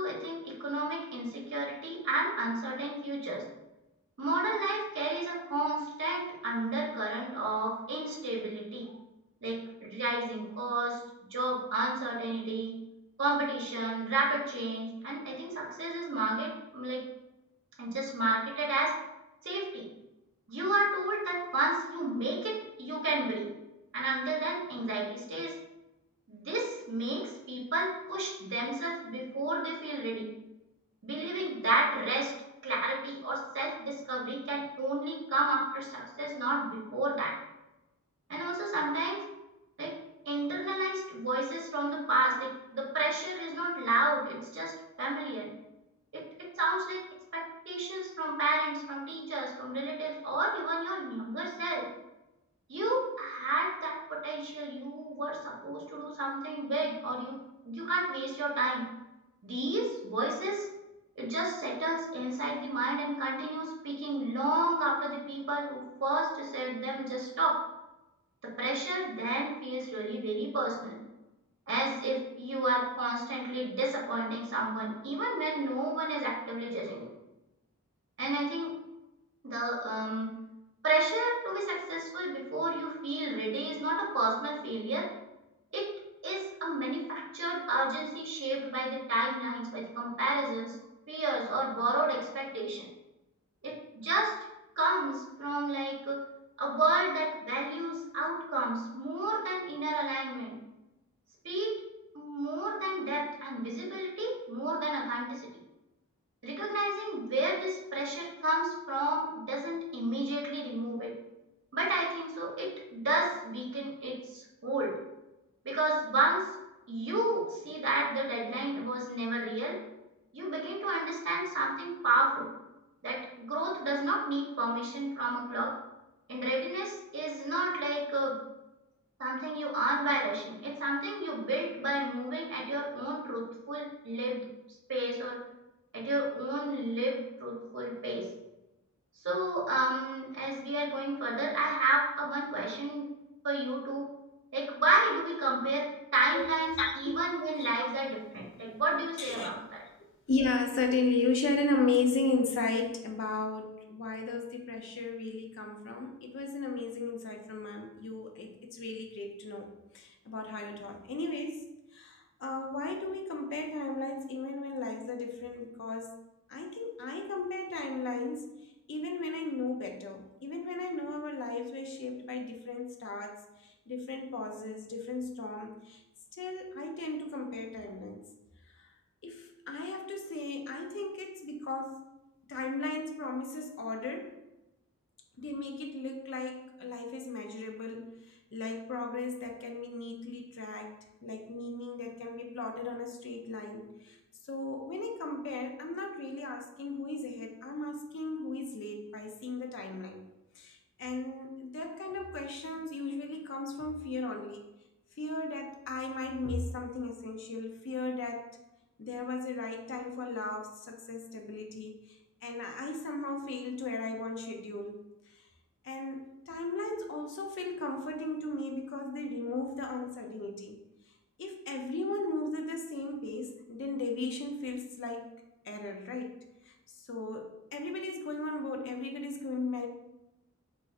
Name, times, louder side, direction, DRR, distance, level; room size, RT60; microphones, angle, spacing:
voice 1, 0.0-3.4 4.2-8.9 9.4-11.0 11.3-12.8 13.2-17.0 17.8-18.9 19.4-19.9 20.5-23.5 23.9-25.5 26.3-30.3 31.0-32.3 32.6-37.3 38.3-39.2 39.8-39.9 40.3-45.5 46.1-46.2 46.6-47.0 47.3-51.9 52.7-58.9 59.4-60.7 61.2-67.6 68.4-71.0 71.7-77.1 78.2-78.7 79.4-80.4 80.8-85.1 85.7-85.9 86.2-90.8 91.1-92.9 93.6-94.3 94.8-96.2 96.6-100.5 101.4-101.8 102.1-105.5 106.4-111.1 111.7-114.9 115.6-116.5 116.9-119.8 120.3-122.5 123.0-125.7 126.3-128.4 129.2-134.5 134.9-135.4 135.9-138.3 139.2-143.1 143.4-144.1 144.5-149.8, right 2 dB, 55° right, -2 dB, 0.7 m, -32 dB
voice 2, 149.2-149.5 150.3-166.1 166.5-168.5 168.9-173.4 173.6-176.0 176.4-178.2 179.2-182.1 182.5-184.3 185.4-194.2 194.5-200.2 200.6-204.6 205.2-208.5 209.0-211.9 212.4-215.0 215.8-220.8 221.4-225.3 225.6-226.4 226.7-226.8 227.1-229.9, left 3 dB, 55° left, 3 dB, 0.4 m, -36 dB
2.5 x 2.4 x 4.0 m, 0.93 s
head